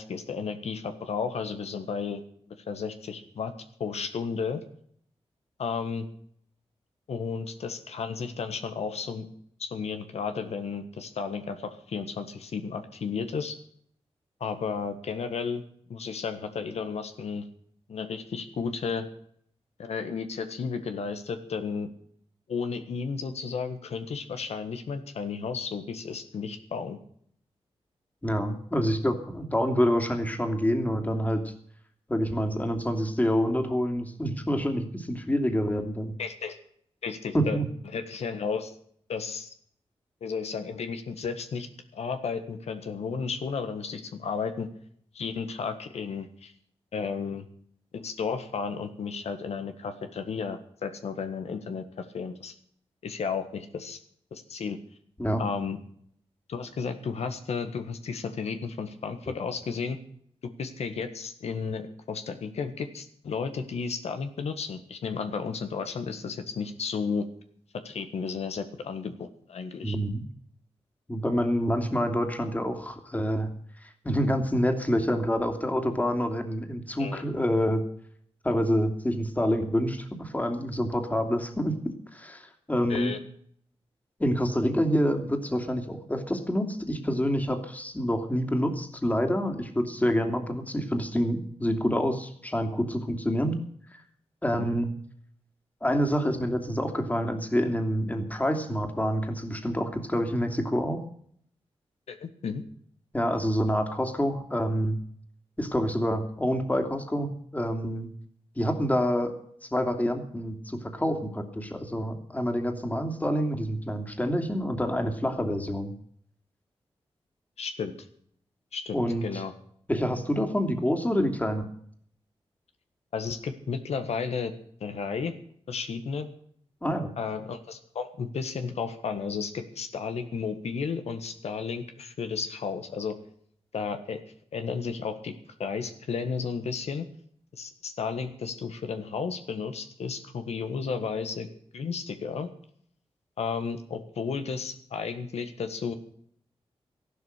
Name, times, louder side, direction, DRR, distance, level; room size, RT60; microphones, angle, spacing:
voice 1, 0.0-2.2 2.7-3.5 3.8-4.6 5.6-6.1 7.1-9.3 9.6-13.5 14.4-15.6 15.9-17.5 17.9-19.1 19.8-21.9 22.5-27.0 36.2-36.6 37.0-37.6 37.8-38.7 39.1-39.5 40.2-41.7 41.9-44.7 45.1-46.5 46.9-47.5 47.9-52.5 53.0-54.0 54.3-54.8 55.4-55.8 56.5-60.0 60.6-67.3 67.8-70.0 77.0-77.2 82.9-83.2 102.1-102.6 117.6-117.9 118.7-119.5 123.1-124.5 124.8-125.3 125.7-126.3 127.2-133.2 133.7-134.2 134.5-135.3 135.6-137.1 137.5-141.5 141.7-142.5 143.4-145.9, left 5 dB, 80° left, 8 dB, 1.6 m, -33 dB
voice 2, 28.2-31.5 32.1-36.1 37.3-37.7 55.2-55.4 59.3-59.4 69.8-70.2 71.1-73.5 73.8-77.8 78.4-81.8 82.1-83.1 84.2-93.6 93.9-94.0 94.4-94.9 95.8-101.0 103.1-105.0 105.6-108.1 108.6-109.3 109.6-115.9 118.9-119.4 119.9-121.7 126.8-127.1, equal, 15° left, 6 dB, 2.8 m, -27 dB
14.0 x 12.0 x 6.7 m, 0.63 s
cardioid pair, 75°, 11 cm